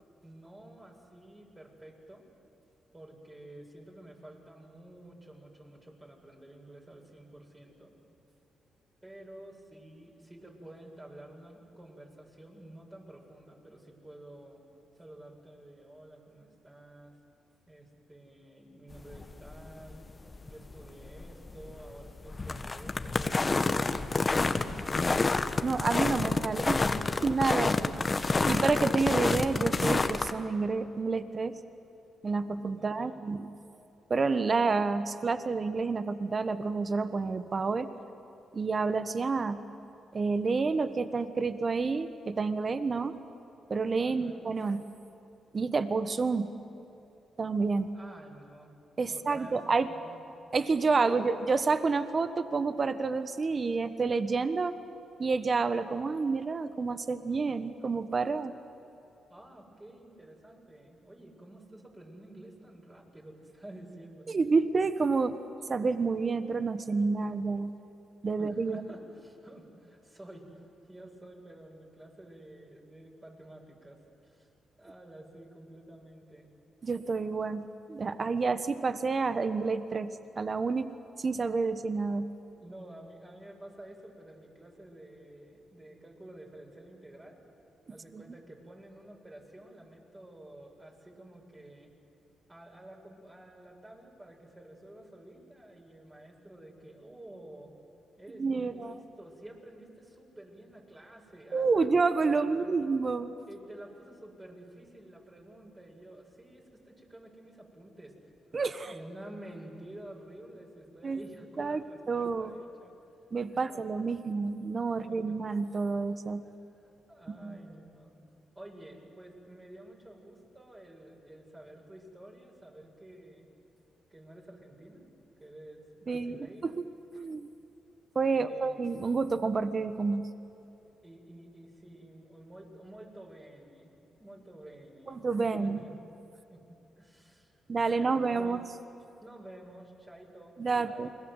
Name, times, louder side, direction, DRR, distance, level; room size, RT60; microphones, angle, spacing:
voice 1, 0.2-2.2 2.9-8.0 9.0-14.6 15.0-17.1 17.7-20.0 20.4-25.3 27.4-28.1 32.8-33.2 44.0-44.4 47.9-48.7 49.0-50.2 50.9-51.3 59.3-64.3 68.3-74.5 74.8-76.5 82.5-87.4 87.9-91.9 92.5-97.7 98.2-101.9 102.3-102.7 103.5-108.1 108.9-112.9 113.5-113.8 115.0-115.4 117.1-118.1 118.5-123.5 124.1-125.0 125.4-126.8 128.3-128.7 131.0-133.9 134.2-135.3 135.6-136.0 136.5-137.5 137.9-138.6 139.2-141.1, right 1 dB, 25° right, -1 dB, 7.9 m, -50 dB
sound 1, 18.9-30.3, left 3 dB, 35° left, 1.5 m, -29 dB
voice 2, 25.6-26.8 27.2-27.9 28.5-31.5 32.2-33.5 34.1-37.9 38.5-39.6 40.1-43.2 43.7-44.8 45.5-46.5 47.4-47.9 49.0-49.9 50.5-54.7 55.2-58.5 64.3-65.4 65.7-67.7 68.2-68.8 76.8-80.9 81.2-82.3 88.1-88.2 98.4-99.0 101.5-103.4 108.5-108.9 111.0-111.2 111.6-112.5 113.3-116.4 117.3-117.6 126.1-126.8 127.1-127.5 128.1-130.3 135.1-135.8 137.7-138.6 140.6-141.1, right 4 dB, 45° right, 11 dB, 1.4 m, -29 dB
28.5 x 21.0 x 8.2 m, 2.9 s
supercardioid pair, 50°, 0 cm